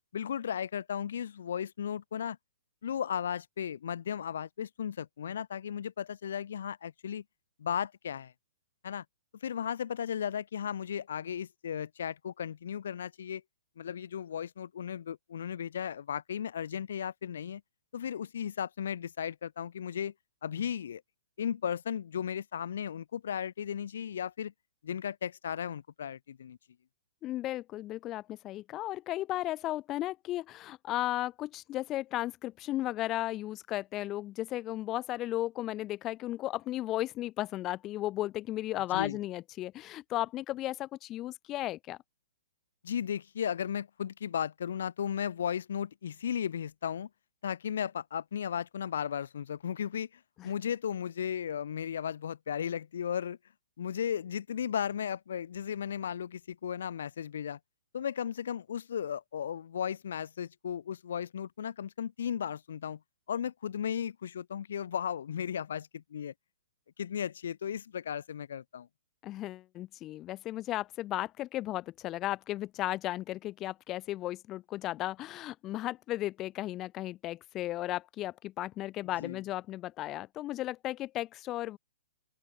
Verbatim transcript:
बिल्कुल ट्राई करता हूँ कि उस वॉइस नोट को ना स्लो आवाज़ पे, मध्यम आवाज़ पे सुन सकूँ, है ना? ताकि मुझे पता चल जाए कि हाँ, एक्चुअली बात क्या है, है ना? तो फिर वहाँ से पता चल जाता है कि हाँ, मुझे आगे इस अ, चैट को कंटिन्यू करना चाहिए। मतलब ये जो वॉइस नोट उन्हें ब उन्होंने भेजा है, वाक़ई में अर्जेंट है या फिर नहीं है। तो फिर उसी हिसाब से मैं डिसाइड करता हूँ कि मुझे अभी इन पर्सन जो मेरे सामने हैं, उनको प्रायोरिटी देनी चाहिए या फिर जिनका टेक्स्ट आ रहा है, उनको प्रायोरिटी देनी चाहिए। बिल्कुल, बिल्कुल आपने सही कहा और कई बार ऐसा होता है ना कि अ, कुछ जैसे ट्रांसक्रिप्शन वग़ैरह यूज़ करते हैं लोग। जैसे क बहुत सारे लोगों को मैंने देखा है कि उनको अपनी वॉइस नहीं पसंद आती। वो बोलते हैं कि मेरी आवाज़ जी। नहीं अच्छी है। तो आपने कभी ऐसा कुछ यूज़ किया है क्या? जी देखिए, अगर मैं खुद की बात करूँ ना तो मैं वॉइस नोट इसीलिए भेजता हूँ ताकि मैं अप अपनी आवाज़ को ना बार-बार सुन सकूँ क्योंकि मुझे तो मुझे अ, मेरी आवाज़ बहुत प्यारी लगती है और मुझे जितनी बार मैं अप जैसे मैंने मान लो किसी को है ना मैसेज भेजा, तो मैं कम से कम उस अ, वॉइस मैसेज को, उस वॉइस नोट को ना कम से कम तीन बार सुनता हूँ और मैं खुद में ही खुश होता हूँ कि वाओ! मेरी आवाज़ कितनी है कितनी अच्छी है। तो इस प्रकार से मैं करता हूँ। जी, वैसे मुझे आपसे बात करके बहुत अच्छा लगा, आपके विचार जान कर के कि आप कैसे वॉइस नोट को ज़्यादा महत्व देते हैं कहीं न कहीं टेक्स्ट से और आपकी आपकी पार्टनर के बारे में जी। जो आपने बताया। तो मुझे लगता है कि टेक्स्ट और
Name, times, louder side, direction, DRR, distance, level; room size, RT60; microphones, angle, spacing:
voice 1, 0.1-2.4 2.8-7.2 7.6-8.3 8.8-9.0 9.4-13.4 13.8-17.6 17.9-20.1 20.4-21.0 21.4-24.5 24.8-26.6 38.9-39.2 42.8-47.1 47.4-50.1 50.4-53.4 53.8-57.6 57.9-63.0 63.3-66.3 67.0-68.9 79.2-79.4, left 8 dB, 70° left, 2.4 m, -35 dB
voice 2, 27.2-42.0 69.2-81.8, left 15 dB, 25° left, 2.1 m, -35 dB
open air
hypercardioid pair, 150°, 0 cm